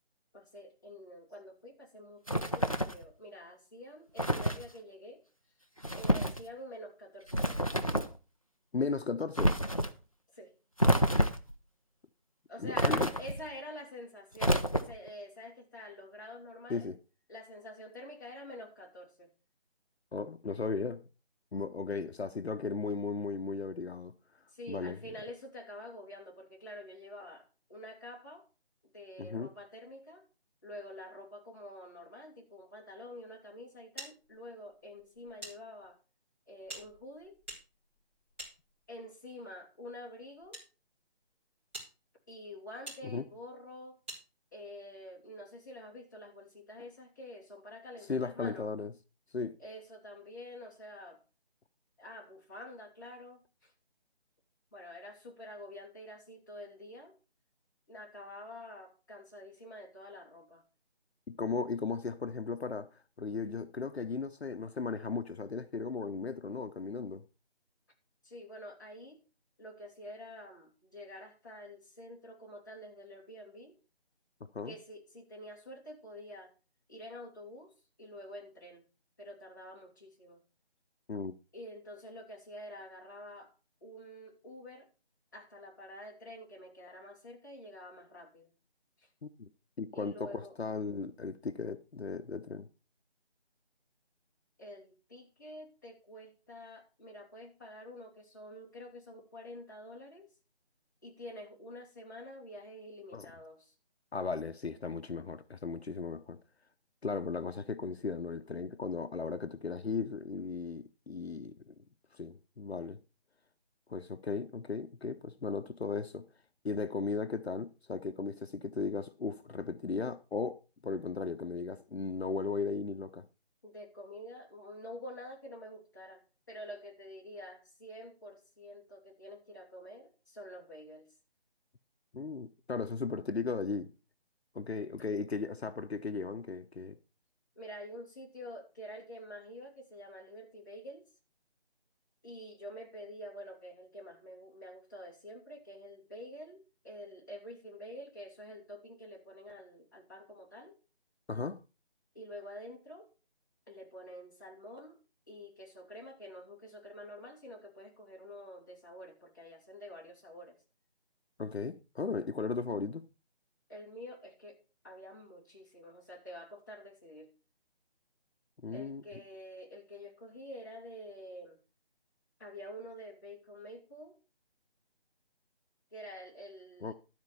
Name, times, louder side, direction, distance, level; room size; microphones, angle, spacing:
voice 1, 0.3-5.2 6.0-7.9 10.3-10.5 12.5-17.0 17.3-19.3 24.5-28.4 28.8-30.2 30.6-36.0 36.5-37.4 38.9-40.6 42.3-44.0 44.5-48.7 49.6-51.2 52.0-53.7 54.7-57.2 57.9-60.6 68.2-69.2 69.6-73.8 74.6-76.5 76.9-78.8 79.2-80.4 81.5-83.5 83.8-84.9 85.3-88.5 89.0-89.1 89.9-90.6 94.6-100.3 101.0-103.7 123.6-126.2 126.5-131.1 137.5-141.1 142.2-150.7 152.1-153.1 153.7-155.0 155.3-160.6 163.7-164.6 164.8-167.3 168.7-171.6 172.4-174.1 175.9-176.9, left 1 dB, 20° left, 2.4 m, -48 dB
sound 1, 2.3-3.0 4.2-4.6 5.8-6.4 7.3-8.2 9.4-9.9 10.8-11.5 12.8-13.5 14.4-15.1, equal, 35° left, 0.6 m, -28 dB
voice 2, 8.7-9.5 12.6-13.1 16.7-16.9 20.1-21.0 21.5-24.1 24.7-25.0 29.2-29.5 43.0-43.2 48.1-48.9 49.3-49.6 61.3-62.9 63.2-67.2 74.5-74.8 81.1-81.3 89.2-89.5 89.8-92.7 103.1-103.3 104.1-106.4 107.0-111.7 112.1-113.0 113.9-116.3 116.6-120.6 120.8-123.2 132.1-133.9 134.5-137.0 151.3-151.6 161.4-163.0 168.6-169.0 176.8-176.9, left 4 dB, 75° left, 0.9 m, -36 dB
sound 2, 34.0-35.5 35.8-35.9 36.6-39.1 39.9-40.6 41.2-41.3 41.7-41.9 42.8-43.0 44.1-44.2, right 1 dB, 10° right, 3.1 m, -47 dB
12.5 x 4.5 x 6.9 m
figure-of-eight pair, 180°, 32 cm